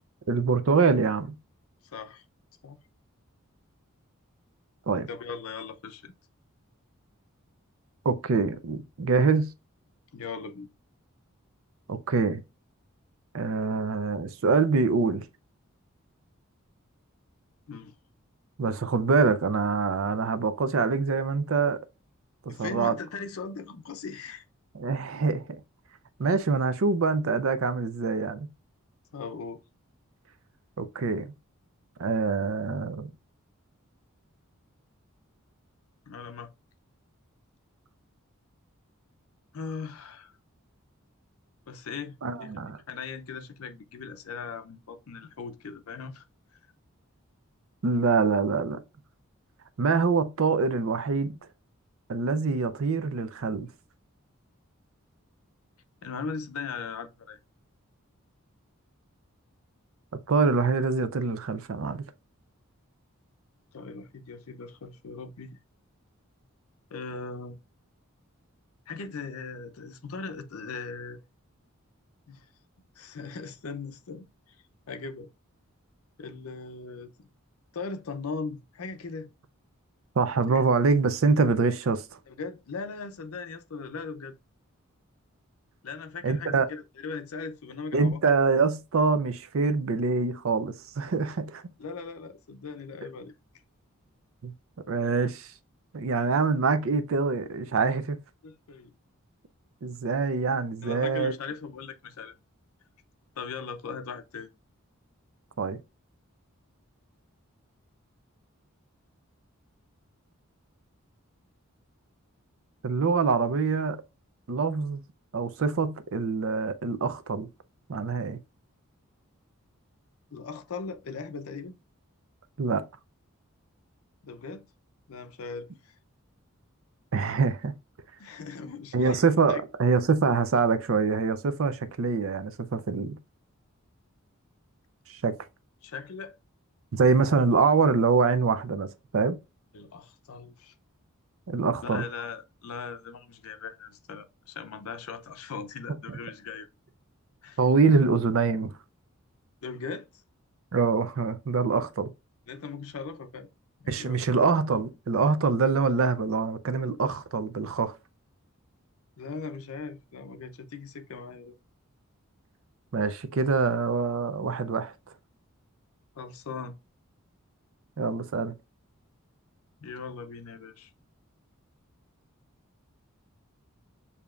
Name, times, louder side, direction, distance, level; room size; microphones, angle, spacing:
voice 1, 0.3-1.3 4.9-5.1 8.0-9.5 11.9-12.4 13.3-15.3 18.6-21.8 22.5-22.9 24.7-25.6 26.2-28.5 30.8-31.3 32.0-33.1 42.2-42.8 47.8-48.8 49.8-51.3 52.1-53.7 60.3-62.0 80.2-82.0 86.2-86.7 87.9-91.6 94.4-94.5 94.9-95.5 95.9-98.2 99.8-101.3 105.6-105.8 112.8-114.0 114.5-115.0 115.3-117.5 117.9-118.4 122.6-122.8 127.1-127.7 128.9-133.2 135.1-135.4 136.9-138.9 139.1-139.4 141.5-142.0 146.1-146.2 147.6-148.7 150.7-152.1 153.9-157.9 162.9-164.9 168.0-168.5, right 4 dB, 65° right, 0.5 m, -25 dB
voice 2, 1.9-2.2 2.6-2.8 5.1-6.1 10.1-10.7 17.7-17.9 22.5-24.4 29.1-29.6 36.1-36.5 39.5-40.3 41.7-42.5 42.9-46.2 56.0-57.4 63.7-65.6 66.9-67.6 68.9-71.2 72.3-72.5 73.0-74.3 74.9-75.3 76.2-77.3 77.7-79.3 80.5-80.6 82.3-84.4 85.8-88.2 91.8-93.3 98.4-98.9 100.8-102.3 103.4-104.5 120.3-121.7 124.2-124.7 125.1-125.9 128.2-129.2 129.5-129.6 135.8-136.4 139.7-140.7 141.8-146.7 147.4-147.6 149.6-150.1 152.5-153.5 153.8-154.3 159.2-161.5 166.2-166.7 169.8-170.9, left 5 dB, 80° left, 0.5 m, -39 dB
6.9 x 2.8 x 2.4 m
head